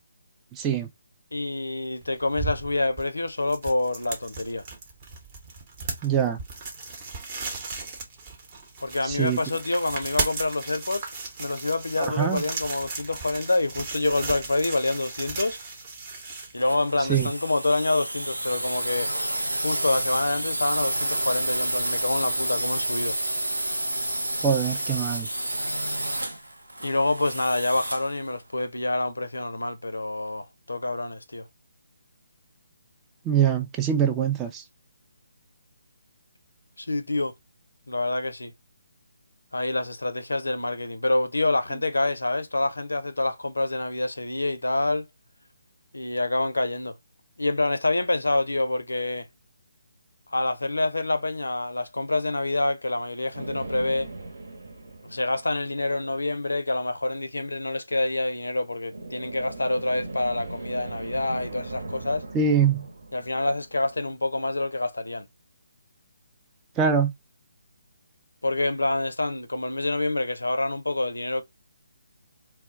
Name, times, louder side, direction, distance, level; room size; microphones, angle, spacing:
voice 1, 0.5-0.9 6.0-6.4 9.0-9.4 12.0-12.4 17.1-17.3 24.4-25.3 33.2-34.6 62.3-62.9 66.8-67.1, right 7 dB, 15° right, 0.4 m, -23 dB
voice 2, 1.3-4.6 8.8-11.1 11.4-15.6 16.5-19.1 19.6-23.2 26.8-31.5 36.8-37.3 37.9-38.5 39.5-45.0 45.9-46.9 47.4-49.3 50.3-54.1 55.1-62.2 63.1-65.3 68.4-71.4, left 2 dB, 80° left, 0.5 m, -27 dB
sound 1, 2.0-17.2, right 3 dB, 30° right, 0.8 m, -36 dB
sound 2, 16.6-28.1, right 1 dB, 90° right, 0.6 m, -30 dB
sound 3, 53.3-56.1 58.9-64.3, right 2 dB, 65° right, 1.1 m, -39 dB
2.2 x 2.1 x 3.6 m
figure-of-eight pair, 145°, 0 cm